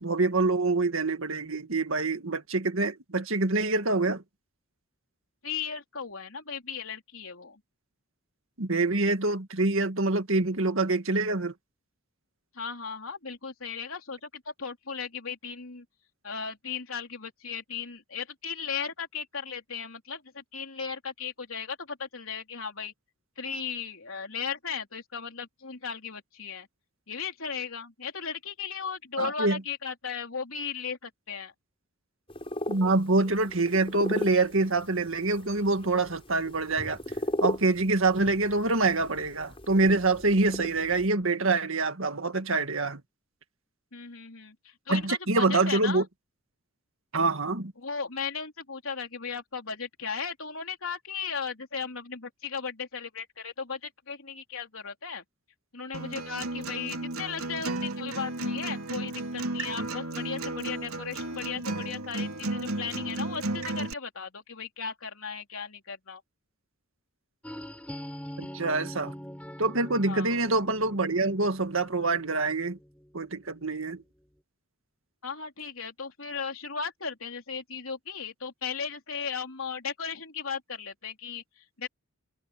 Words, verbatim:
वो भी अपन लोगों को ही देनी पड़ेगी कि भाई बच्चे कितने बच्चे कितने ईयर का हो गया? थ्री इयर्स का हुआ है ना, बेबी है, लड़की है वो। बेबी है तो थ्री ईयर तो मतलब तीन किलो का केक चलेगा फिर? हाँ हाँ हाँ, बिल्कुल सही रहेगा। सोचो कितना थॉटफुल है कि भाई तीन अ, तीन साल की बच्ची है, तीन या तो तीन लेयर का केक कर लेते हैं, मतलब जैसे तीन लेयर का केक हो जाएगा तो पता चल जाएगा कि हाँ भाई थ्री लेयर्स हैं, तो इसका मतलब तीन साल की बच्ची है। ये भी अच्छा रहेगा। या तो लड़की के लिए वो एक हाँ डोल ये वाला केक आता है, वो भी ले सकते हैं। हाँ वो चलो ठीक है, तो फिर लेयर के हिसाब से ले लेंगे क्योंकि वो थोड़ा सस्ता भी पड़ जाएगा। और केजी के हिसाब से लेंगे तो फिर महंगा पड़ेगा, तो मेरे हिसाब से ये सही रहेगा। ये बेटर आइडिया आपका, बहुत अच्छा आइडिया है। हम्म हम्म हम्म। तो अच्छा इनका जो ये बताओ, बजट है चलो ना, वो। हाँ हाँ। वो मैंने उनसे पूछा था कि भाई आपका बजट क्या है, तो उन्होंने कहा कि अ, जैसे हम अपनी बच्ची का बर्थडे सेलिब्रेट करें तो बजट देखने की क्या जरूरत है। उन्होंने मुझे कहा कि भाई जितने लग जाए उतनी कोई बात नहीं है, कोई दिक्कत नहीं है, आप बस बढ़िया से बढ़िया डेकोरेशन, बढ़िया से बढ़िया सारी चीजें जो प्लानिंग है ना वो अच्छे से करके बता दो कि भाई क्या करना है क्या नहीं करना। अच्छा ऐसा, तो फिर कोई दिक्कत ही हाँ नहीं है, तो अपन लोग बढ़िया उनको सुविधा प्रोवाइड कराएंगे, कोई दिक्कत नहीं है। हाँ हाँ ठीक है, तो फिर अ, शुरुआत करते हैं जैसे चीजों की। तो पहले जैसे हम डेकोरेशन की बात कर लेते हैं कि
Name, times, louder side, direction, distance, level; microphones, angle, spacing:
voice 1, 0.0-4.2 8.6-11.5 29.2-29.6 32.7-37.0 37.4-43.0 44.9-46.0 47.1-47.7 68.4-69.1 69.6-72.8 73.1-74.0, right 3 dB, 65° right, 1.9 m, -26 dB
voice 2, 5.4-7.6 12.5-15.9 16.2-22.9 23.4-26.7 27.1-31.5 43.9-46.0 47.8-55.2 55.7-66.2 70.1-70.4 75.2-81.9, left 6 dB, 70° left, 3.7 m, -36 dB
sound 1, 32.3-41.1, left 1 dB, 25° left, 6.5 m, -37 dB
Acoustic guitar, 55.9-63.9, right 2 dB, 85° right, 3.7 m, -33 dB
sound 2, 67.4-73.2, equal, 5° left, 4.5 m, -43 dB
head